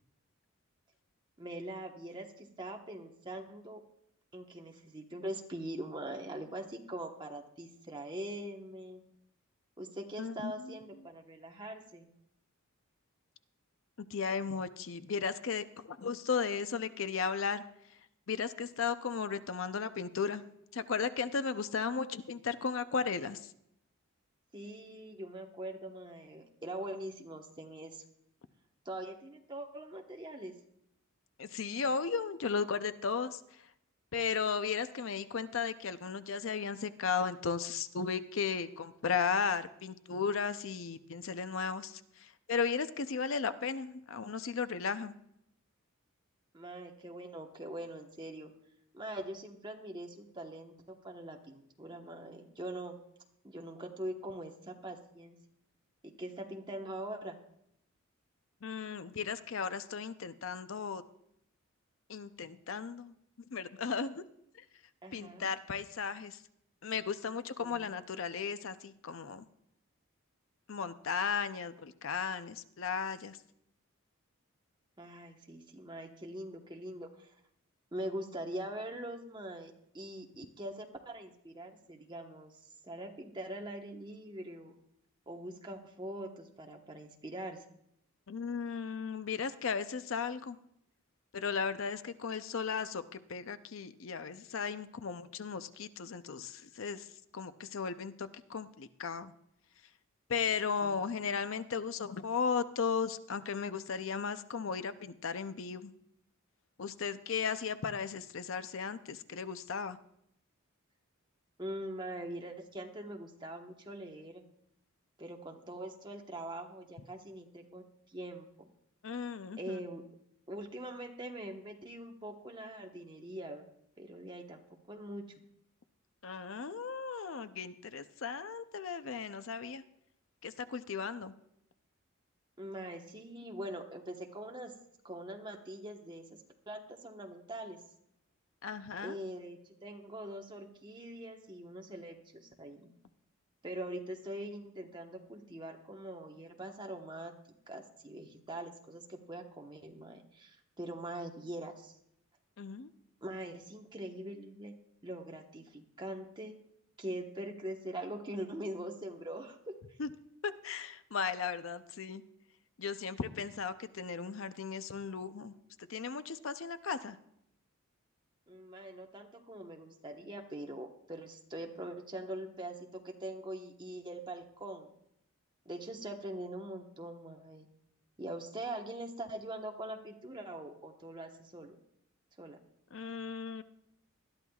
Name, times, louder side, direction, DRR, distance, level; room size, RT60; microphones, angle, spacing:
voice 1, 1.4-3.8 4.3-9.0 9.8-12.1 24.5-28.0 28.8-30.5 46.5-48.5 48.9-53.0 53.4-55.4 56.0-57.4 65.0-65.5 67.6-68.0 75.0-77.3 77.9-82.5 82.8-84.7 85.3-87.6 100.8-101.0 111.6-114.4 115.2-118.7 119.6-120.0 120.5-123.6 124.0-125.2 132.6-134.7 135.0-136.2 136.7-137.8 139.0-142.9 143.6-147.3 147.7-152.0 153.2-154.7 155.0-156.6 157.0-159.8 168.5-174.9 175.6-177.7 178.2-181.8 182.4-182.6, right 1 dB, 20° right, 2 dB, 1.1 m, -43 dB
voice 2, 10.2-10.7 14.1-17.6 18.3-20.4 20.7-23.5 31.4-33.4 34.1-45.1 58.6-61.0 62.1-63.1 63.5-64.2 64.5-64.6 65.1-66.4 66.8-69.4 70.7-73.4 88.3-90.6 91.3-93.0 93.3-97.1 97.3-99.3 100.3-105.9 106.8-110.0 119.0-119.8 126.2-129.8 130.4-131.3 138.6-139.2 152.6-152.9 160.0-160.1 160.4-162.2 162.8-165.5 165.9-167.2 182.9-183.6, left 6 dB, 65° left, 12 dB, 0.5 m, -35 dB
20.0 x 12.5 x 2.3 m, 0.75 s
head